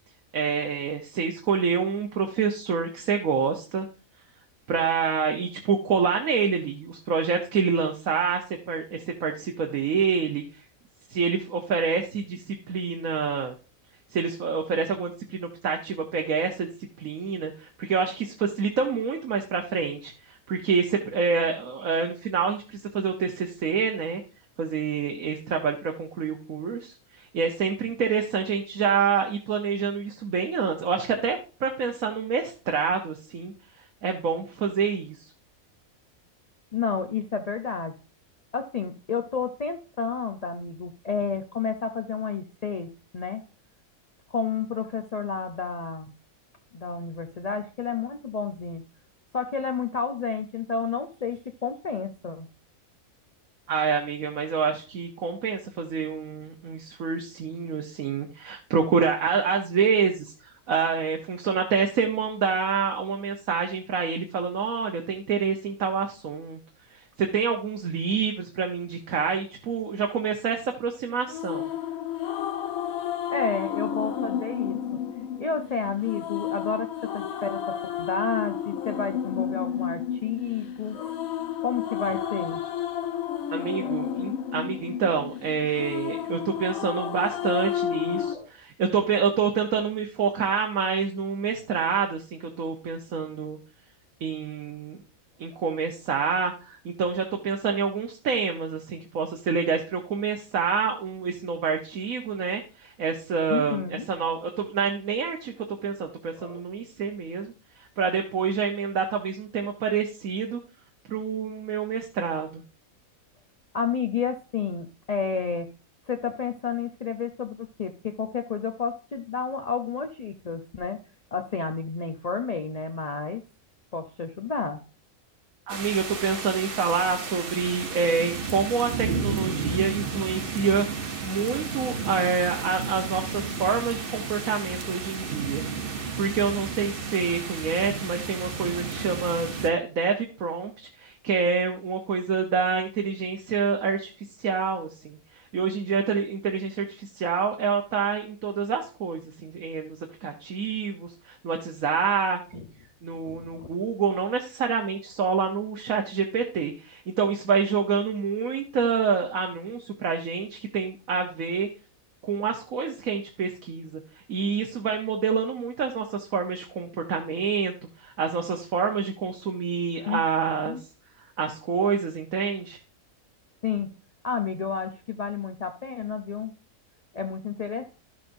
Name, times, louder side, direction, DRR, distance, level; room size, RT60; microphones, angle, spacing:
voice 1, 0.3-3.9 4.7-10.4 11.1-13.6 14.1-16.7 17.0-24.2 24.6-33.5 34.0-35.2 53.7-60.3 60.7-66.6 66.9-71.7 83.5-93.6 94.2-95.0 95.4-105.5 105.8-107.5 107.8-110.6 111.1-112.6 125.7-144.1 144.4-152.6 153.0-161.7 162.2-164.0 164.3-167.7 168.0-170.8 171.4-172.8, right 6 dB, 75° right, 3 dB, 1.4 m, -27 dB
voice 2, 36.7-37.9 38.5-43.4 44.3-46.1 46.7-48.8 49.3-52.5 73.3-74.8 75.1-81.2 81.6-82.6 83.8-84.2 87.0-87.1 88.3-88.5 103.5-104.1 106.4-106.6 113.7-115.7 116.1-121.0 121.3-123.4 123.9-124.8 153.2-153.7 170.0-170.2 170.6-170.8 173.6-173.9 174.2-176.5 177.1-177.9, left 6 dB, 40° left, 5 dB, 0.6 m, -31 dB
echoey wordless female vocal, 71.3-88.4, left 10 dB, 80° left, 1.1 m, -31 dB
sound 1, 125.7-139.7, right 5 dB, 45° right, 1.1 m, -32 dB
12.5 x 7.0 x 2.6 m, 0.35 s
omnidirectional pair, 1.5 m